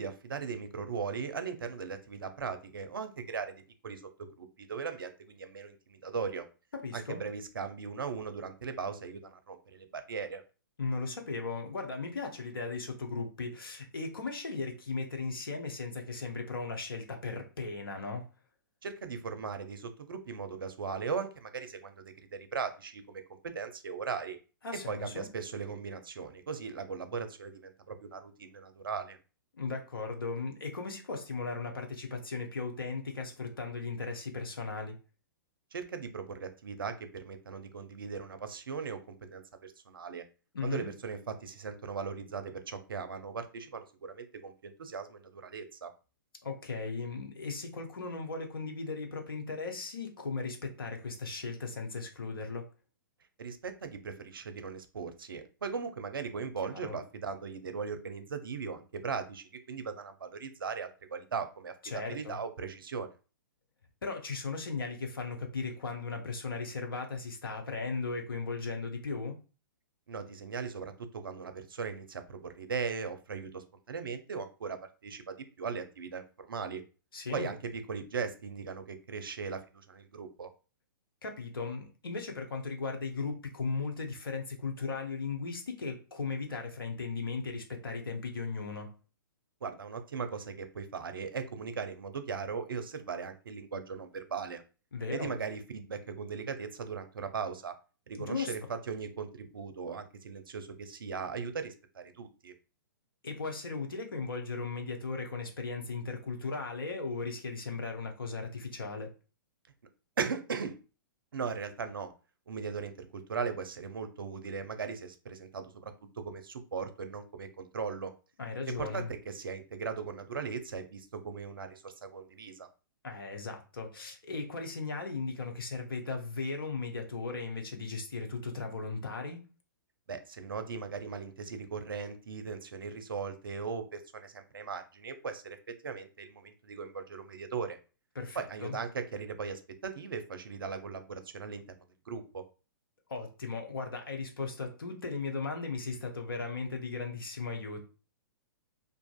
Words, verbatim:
affidare dei microruoli all'interno delle attività pratiche o anche creare dei piccoli sottogruppi dove l'ambiente quindi è meno intimidatorio. Anche Capisco. brevi scambi uno a uno durante le pause aiutano a rompere le barriere. Non lo sapevo. Guarda, mi piace l'idea dei sottogruppi. E come scegliere chi mettere insieme senza che sembri però una scelta per pena, no? Cerca di formare dei sottogruppi in modo casuale o anche magari seguendo dei criteri pratici come competenze o orari Ha e poi cambia senso. spesso le combinazioni, così la collaborazione diventa proprio una routine naturale. D'accordo. E come si può stimolare una partecipazione più autentica sfruttando gli interessi personali? Cerca di proporre attività che permettano di condividere una passione o competenza personale. Quando le Mhm. persone infatti si sentono valorizzate per ciò che amano, partecipano sicuramente con più entusiasmo e naturalezza. Ok, mm, e se qualcuno non vuole condividere i propri interessi, come rispettare questa scelta senza escluderlo? Rispetta chi preferisce di non esporsi, puoi comunque magari coinvolgerlo Chiaro? affidandogli dei ruoli organizzativi o anche pratici che quindi vadano a valorizzare altre qualità come affidabilità Certo. o precisione. Però ci sono segnali che fanno capire quando una persona riservata si sta aprendo e coinvolgendo di più? Noti segnali soprattutto quando una persona inizia a proporre idee, offre aiuto spontaneamente o ancora partecipa di più alle attività informali. Poi Sì? anche piccoli gesti indicano che cresce la fiducia nel gruppo. Capito. Invece per quanto riguarda i gruppi con molte differenze culturali o linguistiche, come evitare fraintendimenti e rispettare i tempi di ognuno? Guarda, un'ottima cosa che puoi fare è comunicare in modo chiaro e osservare anche il linguaggio non verbale. Chiedi Vero? magari feedback con delicatezza durante una pausa. Riconoscere Giusto. infatti ogni contributo, anche silenzioso che sia, aiuta a rispettare tutti. E può essere utile coinvolgere un mediatore con esperienza interculturale o rischia di sembrare una cosa artificiale? No, in realtà no. Un mediatore interculturale può essere molto utile, magari se è presentato soprattutto come supporto e non come controllo. Hai L'importante è ragione. che sia integrato con naturalezza e visto come una risorsa condivisa. Eh, esatto. E quali segnali indicano che serve davvero un mediatore invece di gestire tutto tra volontari? Beh, se noti magari malintesi ricorrenti, tensioni irrisolte o persone sempre ai margini, può essere effettivamente il momento di coinvolgere un mediatore. Poi Perfetto. aiuta anche a chiarire poi aspettative e facilita la collaborazione all'interno del gruppo. Ottimo. Guarda, hai risposto a tutte le mie domande e mi sei stato veramente di grandissimo aiuto.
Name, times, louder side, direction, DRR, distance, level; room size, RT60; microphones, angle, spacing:
voice 1, 0.0-6.5 6.9-10.4 18.8-24.4 24.9-29.2 35.7-40.2 40.6-45.9 53.4-61.7 62.1-63.1 70.1-76.8 77.3-80.5 89.6-94.6 95.1-97.7 98.1-102.5 110.2-110.8 111.3-112.1 112.5-118.1 118.7-122.7 130.1-135.6 135.8-137.8 138.3-141.6 142.1-142.4, right 5 dB, 75° right, 9 dB, 0.5 m, -38 dB
voice 2, 6.8-7.2 10.8-18.3 24.6-25.3 29.6-35.0 40.5-40.9 46.4-52.7 56.6-57.0 61.8-62.4 64.0-69.4 77.1-77.5 81.2-88.9 94.9-95.3 98.2-98.5 103.2-109.1 118.4-119.1 123.0-129.5 138.2-138.8 143.1-147.8, left 4 dB, 80° left, 3 dB, 0.7 m, -37 dB
2.5 x 2.4 x 2.3 m, 0.34 s
figure-of-eight pair, 120°, 12 cm